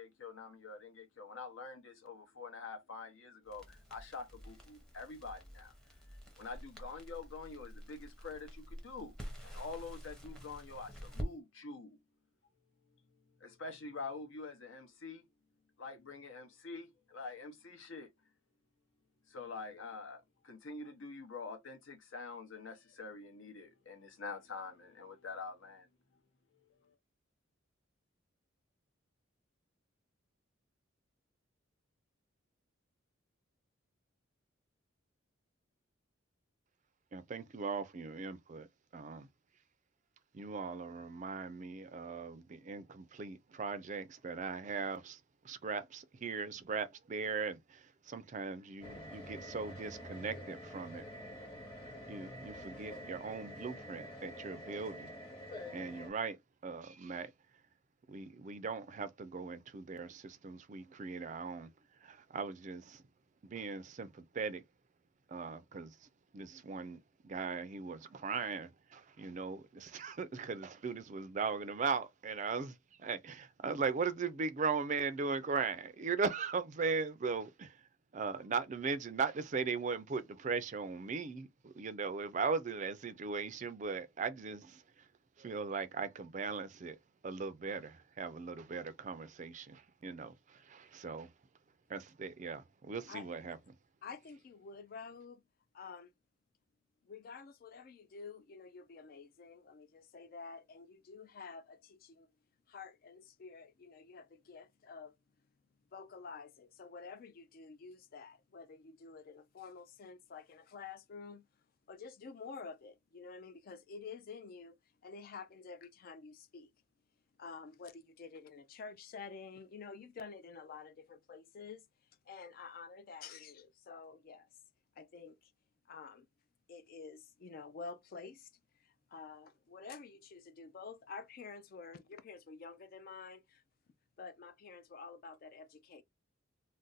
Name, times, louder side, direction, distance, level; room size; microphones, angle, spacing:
voice 1, 0.0-9.1 9.4-12.0 13.4-15.2 15.8-18.1 19.3-25.9 26.8-26.9, left 4 dB, 70° left, 0.8 m, -46 dB
Crackle, 3.4-11.3, equal, 5° left, 0.7 m, -48 dB
voice 2, 37.1-38.7 38.9-39.3 40.3-45.2 45.4-51.0 52.1-55.1 55.7-56.4 56.6-57.3 58.1-61.7 62.0-63.0 63.4-64.6 65.3-66.1 66.3-77.8 78.1-85.0 85.4-87.0 87.2-91.3 91.9-93.6, right 5 dB, 35° right, 0.4 m, -39 dB
sound 1, 48.8-56.1, equal, 25° left, 1.1 m, -47 dB
voice 3, 94.0-95.4 95.7-96.1 97.0-102.3 102.7-105.2 105.9-111.5 111.9-116.7 117.4-121.8 122.3-124.5 125.0-125.5 125.9-126.3 126.7-128.5 128.8-133.6 134.2-136.0, left 5 dB, 45° left, 0.3 m, -49 dB
2.5 x 2.1 x 3.9 m
head